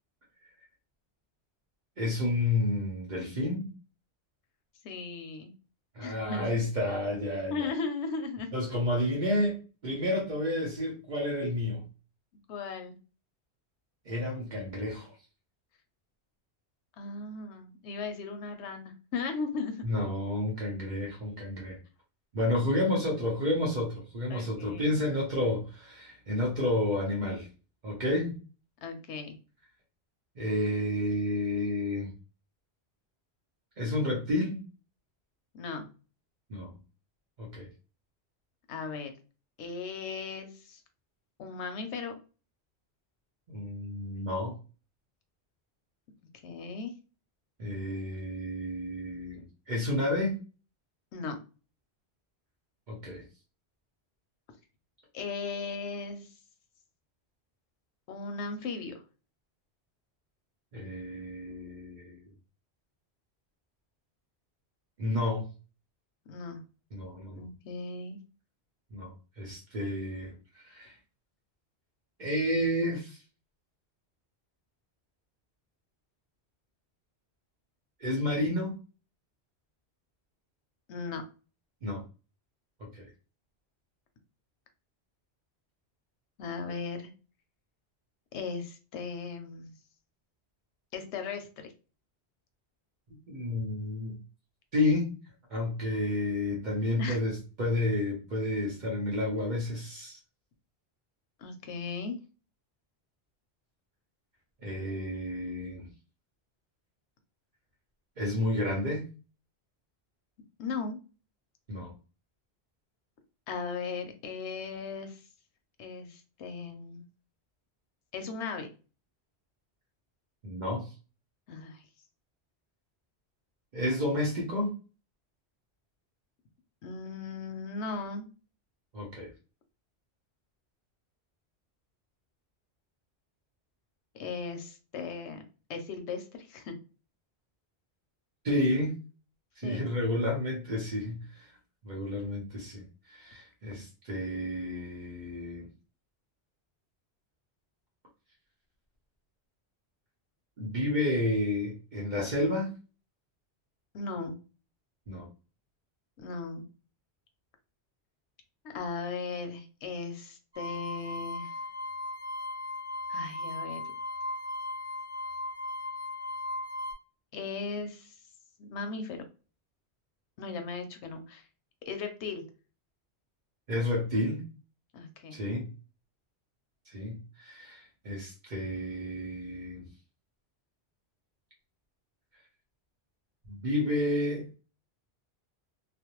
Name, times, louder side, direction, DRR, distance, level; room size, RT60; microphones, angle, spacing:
voice 1, 2.0-3.7 6.0-7.7 8.5-11.8 14.1-15.1 19.8-21.8 22.3-27.5 27.8-28.3 30.4-32.1 33.8-34.6 36.5-36.7 37.4-37.7 43.5-44.6 47.6-50.4 52.9-53.2 60.7-62.2 65.0-65.5 66.9-67.4 68.9-70.3 70.6-70.9 72.2-73.2 78.0-78.8 81.8-82.0 82.9-83.1 93.3-94.2 94.7-95.1 95.5-100.2 104.6-105.9 108.2-109.0 111.7-111.9 120.4-120.9 123.7-124.7 128.9-129.3 138.4-139.0 139.6-141.5 141.8-145.7 150.6-152.7 155.1-155.3 173.7-174.5 175.3-175.7 176.9-179.9 183.5-184.4, left 1 dB, 50° right, -2 dB, 0.7 m, -31 dB
voice 2, 4.8-5.5 6.0-6.5 7.5-8.5 12.5-13.0 17.0-19.9 22.7-23.0 24.3-24.9 28.8-29.4 35.5-35.9 38.7-39.1 39.6-40.8 41.4-42.2 46.4-46.9 51.1-51.4 55.1-56.3 58.1-59.0 66.3-66.6 67.3-68.2 80.9-81.2 86.4-87.1 88.3-89.7 90.9-91.7 97.0-97.2 101.4-102.2 110.6-111.0 113.5-115.2 115.8-117.0 118.1-118.7 121.5-121.8 126.8-128.3 134.1-135.4 135.7-136.7 139.6-139.9 153.9-154.3 156.2-156.7 158.7-161.6 163.1-163.8 167.3-168.1 168.6-169.2 170.4-171.4 171.9-172.4 174.9-175.4, left 4 dB, 90° left, 7 dB, 0.9 m, -37 dB
sound 1, 160.5-166.9, left 2 dB, 25° right, 0.9 m, -37 dB
2.5 x 2.0 x 2.9 m, 0.33 s
omnidirectional pair, 1.1 m